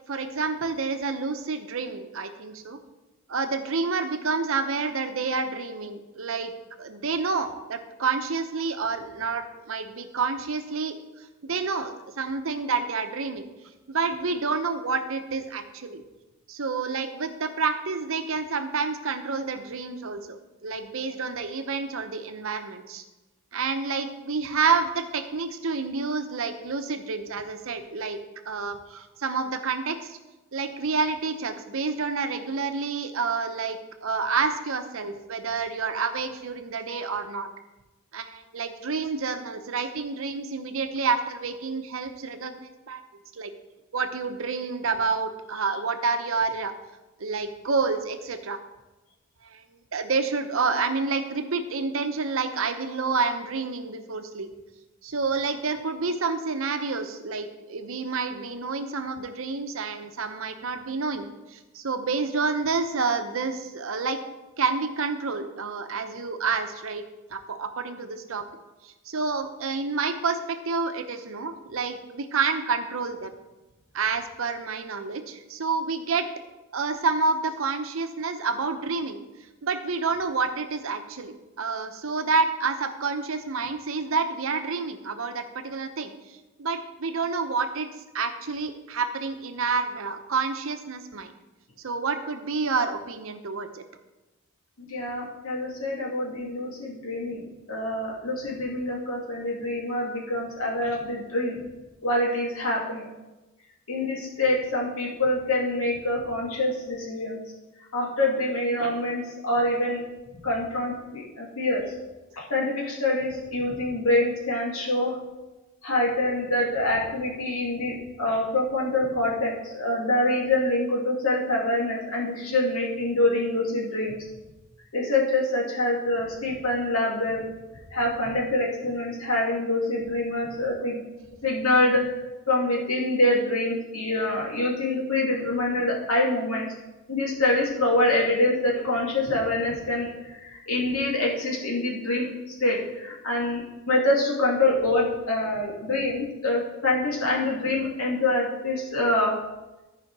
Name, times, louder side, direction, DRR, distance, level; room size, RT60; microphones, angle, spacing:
voice 1, 0.1-2.8 3.3-6.5 6.8-13.5 13.9-16.0 16.5-23.0 23.5-28.2 28.5-30.2 30.5-37.5 38.1-43.0 43.3-43.5 43.9-46.7 47.2-48.6 49.4-49.6 49.9-54.5 55.0-64.2 64.6-67.0 67.3-68.4 68.8-73.3 73.9-76.3 76.7-79.2 79.6-87.9 88.1-91.3 91.8-93.8, right 4 dB, 70° right, 8 dB, 0.8 m, -29 dB
voice 2, 94.8-97.4 97.7-101.6 102.0-103.1 103.9-107.4 107.9-110.0 110.4-111.8 112.3-115.2 115.8-124.1 124.9-127.4 127.9-131.0 131.4-132.1 132.5-136.7 137.1-149.3, left 2 dB, 85° left, -3 dB, 2.5 m, -25 dB
13.5 x 5.0 x 4.7 m, 1.1 s
head